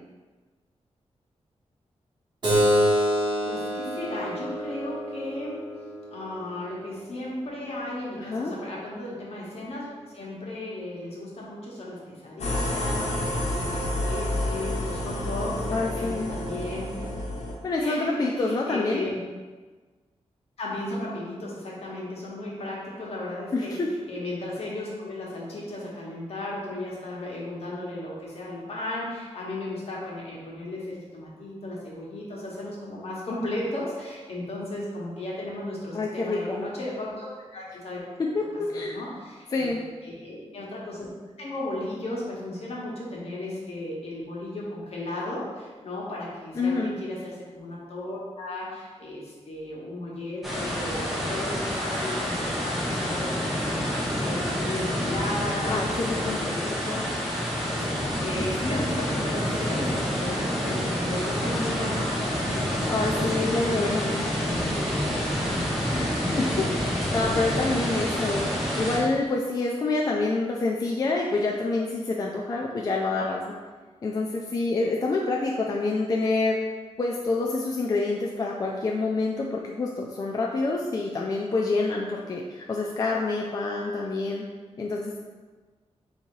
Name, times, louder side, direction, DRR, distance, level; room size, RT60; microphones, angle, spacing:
Keyboard (musical), 2.4-7.5, equal, 40° right, 1.2 m, -27 dB
voice 1, 3.4-5.7 6.1-9.9 10.1-17.1 17.8-19.2 20.6-38.0 38.7-39.7 40.0-41.1 41.4-57.2 57.7-65.5 65.9-66.4, left 1 dB, 65° left, -5 dB, 1.2 m, -35 dB
voice 2, 8.2-8.5 15.7-16.4 17.6-19.1 23.5-23.9 35.9-36.6 38.2-38.4 38.7-39.0 39.5-39.8 46.6-46.9 55.7-56.4 62.9-64.1 66.4-68.5 68.8-73.4 74.0-76.6 77.0-84.4 84.8-85.2, left 3 dB, 35° left, -1 dB, 0.3 m, -27 dB
sound 1, 12.4-17.5, left 1 dB, 85° left, 0.8 m, -29 dB
sound 2, 50.4-69.0, equal, ahead, 0.8 m, -28 dB
3.8 x 2.8 x 4.6 m, 1.4 s
wide cardioid pair, 155°, 11 cm